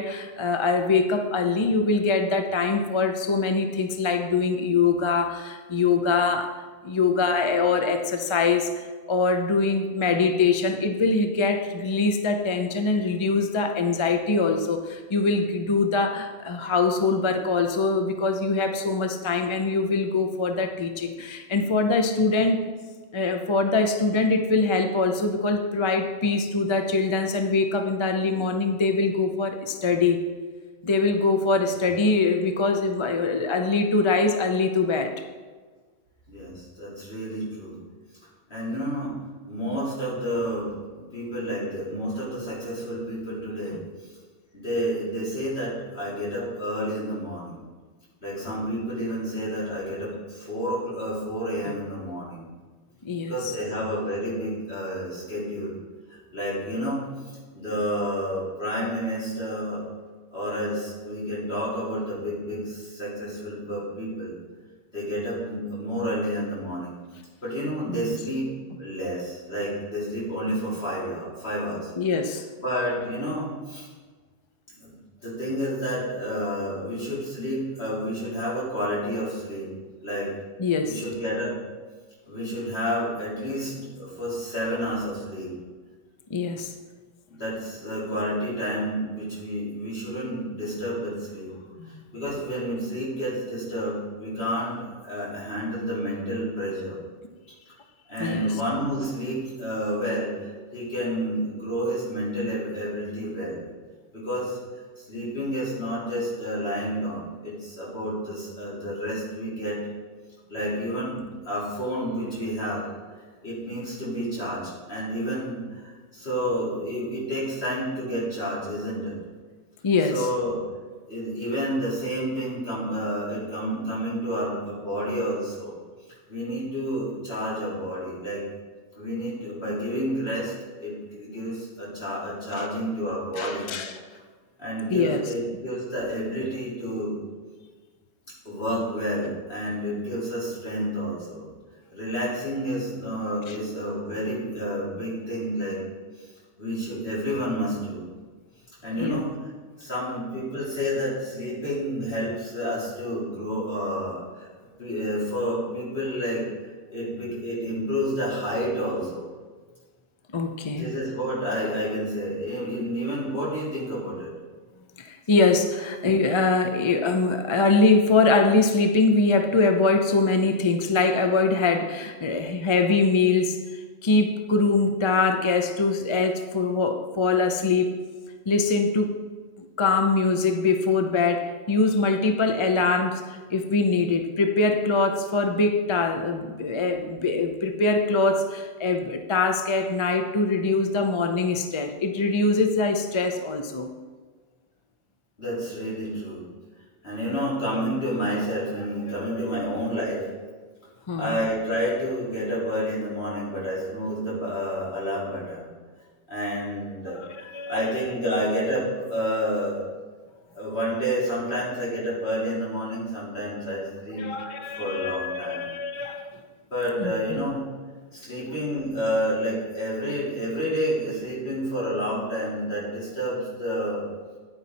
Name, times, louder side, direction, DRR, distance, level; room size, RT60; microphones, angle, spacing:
voice 1, 0.0-6.6 6.8-8.7 9.1-22.7 23.1-30.2 30.8-35.2 53.0-53.5 67.9-68.1 72.0-72.4 80.6-81.0 86.3-86.7 91.8-92.0 98.2-98.5 119.8-120.3 133.4-133.9 134.9-135.2 143.5-143.6 149.0-149.2 160.3-160.9 165.0-177.9 178.5-179.2 179.6-193.9 199.2-199.8 201.1-201.4 207.2-208.0 214.2-216.4 217.0-217.4, left 3 dB, 35° left, 6 dB, 0.4 m, -23 dB
voice 2, 36.3-37.8 38.5-39.1 39.5-43.8 44.5-47.6 48.2-52.4 53.3-55.7 56.3-57.0 57.5-59.8 60.3-64.3 64.9-67.0 67.4-68.5 68.8-71.9 72.6-73.9 74.8-74.9 75.2-79.7 80.0-80.3 80.9-81.6 82.3-85.5 87.3-91.5 92.1-97.0 98.1-103.6 104.1-104.6 105.0-109.8 110.5-112.9 113.4-119.2 120.1-120.6 121.1-125.7 126.3-128.4 129.0-130.5 130.8-133.7 134.6-137.2 138.4-141.5 141.9-145.8 146.2-146.3 146.6-148.0 148.8-149.3 149.8-154.5 154.8-159.3 160.8-164.3 195.4-196.4 197.0-200.3 201.2-205.7 206.3-209.9 210.5-214.3 214.8-215.7 216.7-217.6 218.1-224.0, equal, 55° left, -8 dB, 4.1 m, -30 dB
9.8 x 9.4 x 4.1 m, 1.4 s
omnidirectional pair, 1.3 m